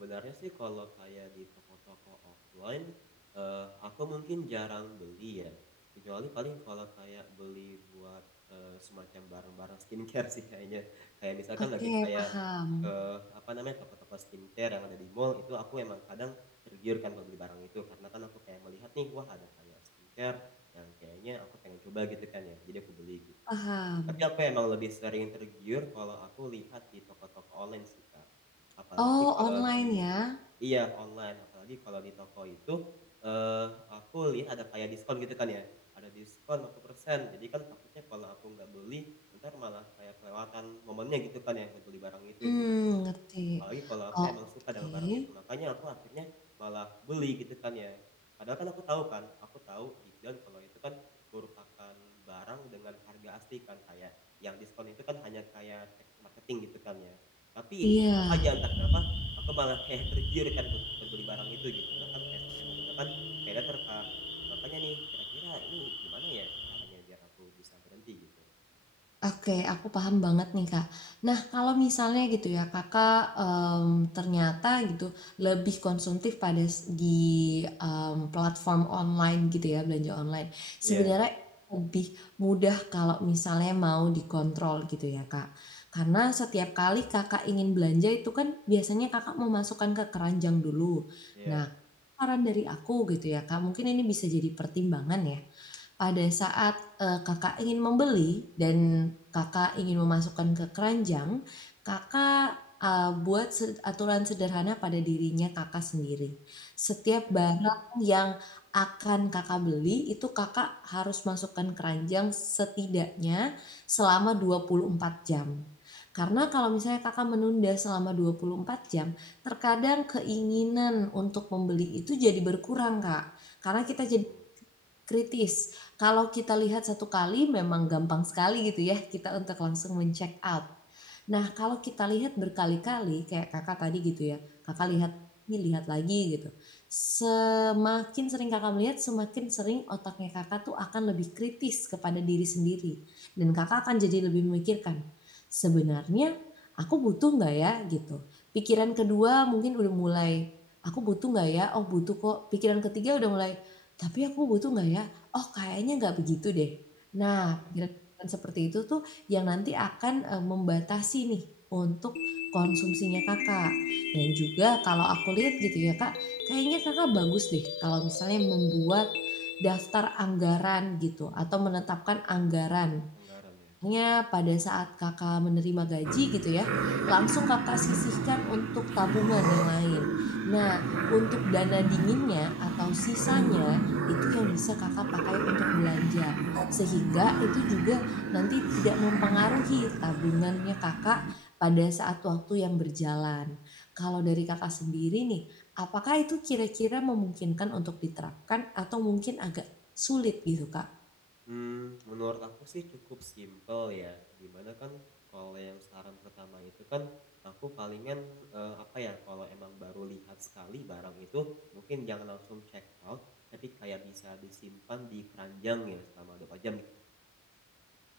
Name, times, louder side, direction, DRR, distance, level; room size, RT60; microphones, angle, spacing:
voice 1, 0.0-2.9 3.3-5.6 6.0-8.2 8.5-12.3 12.8-13.7 14.1-16.3 16.7-19.8 20.2-20.4 20.7-23.2 24.2-27.0 27.5-27.8 28.1-28.3 28.9-30.0 30.6-32.8 33.2-35.6 35.9-37.6 38.1-39.0 39.4-43.0 43.6-46.3 46.6-48.0 48.4-49.3 49.7-49.9 50.2-50.9 51.3-51.5 51.8-54.1 54.4-55.9 56.2-57.2 57.7-58.0 58.3-59.0 59.5-63.1 63.5-64.1 64.6-65.0 65.3-66.5 66.8-68.5 80.8-81.2 91.4-91.7 107.3-107.4 123.8-124.0 134.8-135.0 173.2-173.7 201.5-202.8 203.2-205.0 205.3-207.1 207.4-211.4 211.7-212.6 213.0-213.2 213.8-216.8, right 1 dB, 30° right, 6 dB, 1.3 m, -40 dB
voice 2, 11.6-12.9 23.5-24.2 29.0-30.4 42.4-43.6 44.1-44.3 44.8-45.3 57.8-58.5 69.2-81.3 81.7-91.7 92.2-124.2 125.1-130.6 130.9-134.4 134.7-135.1 135.5-146.4 146.8-148.2 148.5-150.5 150.8-156.7 157.1-157.9 158.2-161.4 161.7-173.4 173.8-199.7 200.0-200.9, left 2 dB, 20° left, 8 dB, 0.5 m, -29 dB
sound 1, 57.8-66.8, left 1 dB, 45° left, 2.9 m, -36 dB
sound 2, 162.2-170.2, left 10 dB, 85° left, 0.4 m, -34 dB
sound 3, 176.0-191.3, right 5 dB, 60° right, 0.4 m, -30 dB
11.0 x 8.0 x 7.9 m, 0.78 s
head